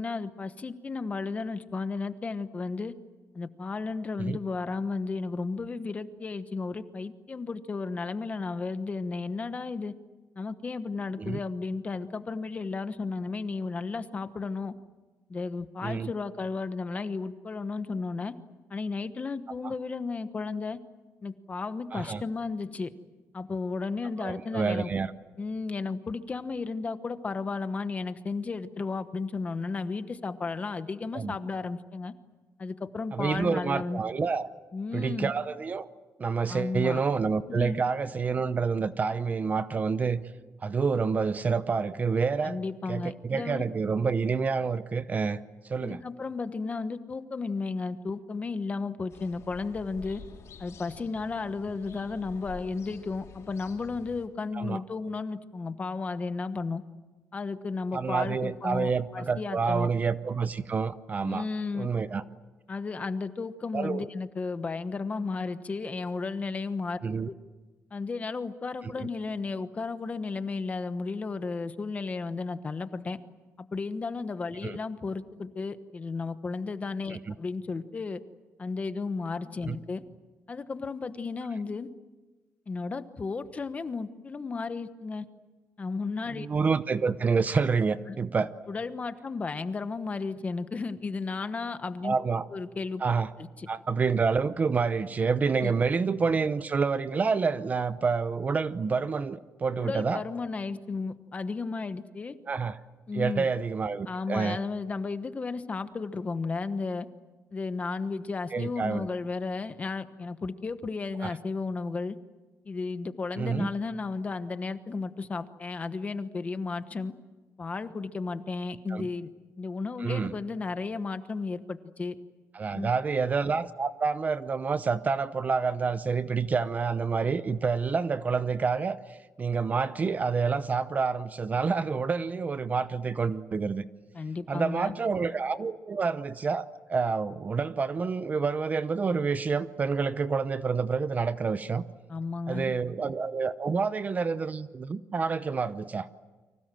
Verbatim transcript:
ஏன்னா, அது பசிக்கு நம்ம அழுதோன்னு வச்சுக்கோ, அந்த நேரத்துல எனக்கு வந்து அந்த பாலன்ற வந்து ம்ஹ்ம். வராம வந்து எனக்கு ரொம்பவே விரக்தி ஆயிடுச்சுங்க. ஒரே பைத்தியம் பிடிச்ச ஒரு நிலைமையில நான் வந்து இருந்தேன். என்னடா இது! நமக்கே இப்படி நடக்குது ம்ஹ்ம். அப்படின்ட்டு அதுக்கப்புறமேட்டு எல்லாரும் சொன்னாங்க. இந்த மாரி நீ நல்லா சாப்பிடணும். இந்த பால் ம். சுறா, கருவாடு இந்த மாரிலாம் உட்கொள்ளணும்னு சொன்னோனே, அன்னைக்கு நைட்டெல்லாம் ஆமா. தூங்கவே இல்லங்க என் குழந்த. எனக்கு பாவமே ஆஹா. கஷ்டமா இருந்துச்சு. அப்போ உடனே வந்து ஆமா. அடுத்த ரொம்ப நாள் எனக்கு வேதனையா இருக்கும். ம் எனக்கு பிடிக்காம இருந்தா கூட பரவாயில்லம்மா, நீ எனக்கு செஞ்சு எடுத்துட்டு வா அப்படின்னு சொன்னோனே, நான் வீட்டு சாப்பாடெல்லாம் அதிகமா ஆமா. சாப்பிட ஆரம்பிச்சுட்டேங்க. அதுக்கப்புறம் அப்ப இது பால் ஒரு நல்லா வந்து மாற்றம் இல்ல. ம். பிடிக்காததையும் நம்ம ஆமா. செய்யணும். நம்ம பிள்ளைக்காக செய்யணும்ன்றது அந்த தாய்மையின் மாற்றம் வந்து, அதுவும் ரொம்ப சிறப்பா இருக்கு. வேற கண்டிப்பாங்க. கேட்க இத கேட்க எனக்கு ரொம்ப இனிமையாவும் இருக்கு. அ சொல்லுங்க. இதுக்கப்புறம் பார்த்தீங்கன்னா வந்து தூக்கமின்மைங்க. தூக்கமே இல்லாம போச்சு. இந்த குழந்தை வந்து அது பசினால அழுகுறதுக்காக நம்ப எந்திரிக்கும். அப்ப நம்பளும் வந்து உட்காந்து ஆமா. நம்ம தூங்குனோம்னு வச்சுக்கோங்க, பாவம் அது என்ன பண்ணும்? அதுக்கு நம்ம ஆமா. அது பால் அவன் குடுக்கணும், எப்ப பசி கத்துவா? ஆத்தணும். அவனுக்கு எப்ப பசிக்கும்? ஆமா. ம். உண்மைதான். அது அந்த தூக்கம் வந்து அதாவது எனக்கு பயங்கரமா மாறுச்சு. என் உடல்நிலையும் ம்ஹ்ம். மாறுச்சு. வந்து என்னால உட்கார கூட ம்ஹ்ம். நில நி உட்கார கூட நிலைமை இல்லாத முடியல ஒரு சூழ்நிலையில வந்து நான் தள்ளப்பட்டேன். அப்படி இருந்தாலும் அந்த ம். வலியெல்லாம் பொறுத்துக்கிட்டு, இது நம்ம குழந்தை தானே ம்ஹ்ம். அப்படின்னு சொல்லிட்டு, அந்த இதுவும் மாறுச்சு ம். எனக்கு. அதுக்கப்புறம் பார்த்தீங்கன்னா வந்து, என்னோட தோற்றமே முற்றிலும் மாறிடுச்சுங்க. நான் முன்னாடி உருவத்தை பத்தி நீங்க சொல்றீங்க, இப்ப. உடல் மாற்றம் பயங்கரமா மாறிடுச்சு எனக்கு. இது நானா? அப்படின்னு ஆமா. சொல்லிட்டு ஒரு கேள்விக்குறி ஆஹா. வந்துருச்சு. அ அப்படின்ற அளவுக்கு மாறிடுச்சு. எப்படி நீங்க மெலிந்து போனீங்கன்னு சொல்ல வரீங்களா? இல்ல நான் இப்ப உடல் பருமன் போட்டு உடல் விட்டதா? பருமன் ஆயிடுச்சு. ம் அதிகமாயிடுச்சு. ஆஹா. ம். எடை அதிகமாகி விட்டது. ஆமா. அ நம்ம நம்ம இதுக்கு வேற சாப்பிட்டுக்கிட்டு இருக்கோம்ல. இந்த இது நான்வெஜ், அசைவ தேவைக்காக. உணவுகள் வேற அ எனக்கு பிடிக்கவே பிடிக்காதுங்க ஆ. அசைவ உணவுகள். இது இந்த ம்ஹ்ம். குழந்தைனால தான் நான் வந்து அந்த நேரத்துக்கு மட்டும் சாப்பிட்டேன். அதுவே எனக்கு பெரிய மாற்றம். பால் குடிக்க மாட்டேன். இந்த அம். இந்த உணவுலயே ம். எனக்கு வந்து நெறைய மாற்றம் ஏற்பட்டுச்சு. அதான் ம். அதாவது எதெல்லாம் சாப்பிடாம இருந்தோமோ, சத்தான பொருளாக இருந்தாலும் சரி, பிடிக்காம அந்த மாரி, இப்ப எல்லாம் இந்த குழந்தைக்காக நீங்க மாற்றி, அதையெல்லாம் சாப்பிட ஆரம்பிச்சதுனால, அது உடல்லயும் ஒரு மாற்றத்தை கொண்டு வருகிறது. அந்த கண்டிப்பாங்க. மாற்றம் உங்களுக்கு ஆரோக்கியமா இருந்துச்சா? அ உடல் பருமன் வருவது என்பது ஒரு விஷயம். பெண்களுக்கு குழந்தை பிறந்த பிறகு இது நடக்கிற விஷயம். ஆமாங்க. அது அது அது உபாதைகள் நிறைந்ததா இருந்ததா? ஆரோக்கியமா இருந்துச்சா?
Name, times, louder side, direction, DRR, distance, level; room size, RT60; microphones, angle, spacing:
voice 1, 0.0-2.9 3.3-9.9 10.4-14.7 15.3-18.3 18.7-20.8 21.2-22.9 23.3-24.9 25.4-32.1 32.6-34.0 34.7-35.3 36.5-37.0 37.5-37.8 42.4-43.6 45.8-50.2 50.6-56.8 57.3-59.9 61.2-61.9 62.7-67.0 67.2-67.3 67.9-73.2 73.6-78.2 78.6-80.0 80.5-81.9 82.7-85.2 85.8-86.5 88.1-88.2 88.7-92.2 92.5-93.0 93.4-93.7 95.6-95.7 99.8-102.3 103.1-103.5 104.1-107.1 107.5-112.2 112.6-117.1 117.6-119.3 119.6-122.2 122.7-122.9 134.1-134.9 142.1-142.7, left 4 dB, 25° left, 11 dB, 1.1 m, -33 dB
voice 2, 21.9-22.2 24.2-25.1 31.1-31.4 33.1-34.5 34.9-35.9 36.2-40.2 40.6-42.6 42.9-45.4 45.6-46.0 54.6-54.8 57.9-61.4 61.7-62.2 63.7-64.1 67.0-67.3 69.0-69.1 74.6-74.8 77.1-77.3 79.7-79.8 86.4-88.5 92.0-92.5 93.0-93.3 93.7-100.2 102.5-102.8 103.1-104.6 108.5-109.1 111.2-111.3 113.4-113.7 118.9-119.1 120.0-120.3 122.5-133.8 134.5-141.8 142.5-146.1, right 5 dB, 30° right, 13 dB, 0.8 m, -28 dB
sound 1, 49.1-54.3, left 6 dB, 65° left, 4.6 m, -49 dB
30.0 x 24.5 x 7.7 m, 1.3 s
cardioid pair, 150°, 5 cm